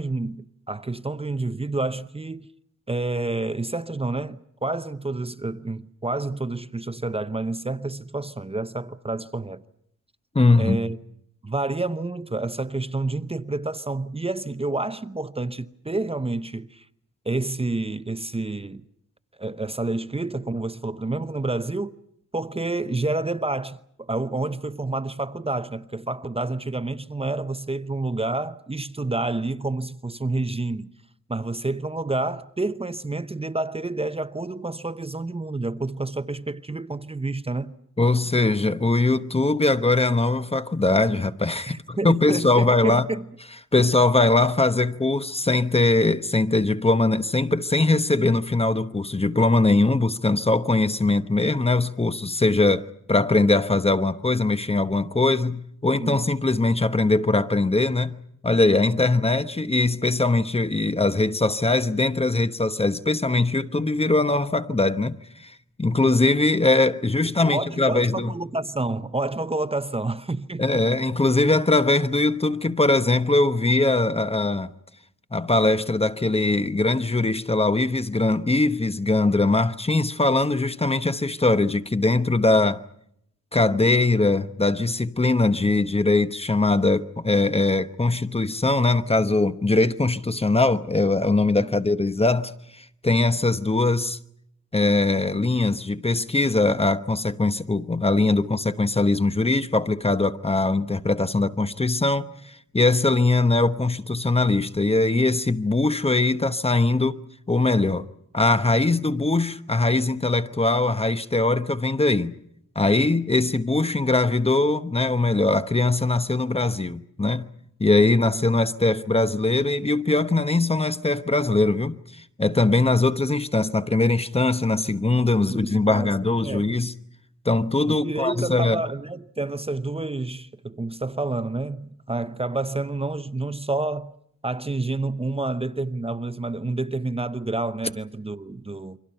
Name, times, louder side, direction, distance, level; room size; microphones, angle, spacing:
voice 1, 0.0-2.5 2.9-9.6 10.6-11.0 11.4-16.8 17.2-18.8 19.4-21.9 22.3-30.9 31.3-37.7 41.7-43.3 43.8-43.9 56.0-56.2 67.2-70.8 91.6-91.7 125.5-126.1 126.4-126.7 127.8-134.1 134.4-139.0, right 2 dB, 20° right, 0.9 m, -29 dB
voice 2, 10.3-10.8 38.0-43.1 43.7-65.5 65.8-68.3 70.6-74.7 75.3-82.8 83.5-94.2 94.7-107.2 107.5-108.1 108.3-112.3 112.7-117.5 117.8-127.0 127.4-128.8, left 2 dB, 20° left, 1.0 m, -21 dB
29.0 x 24.0 x 5.6 m
wide cardioid pair, 95°, 30 cm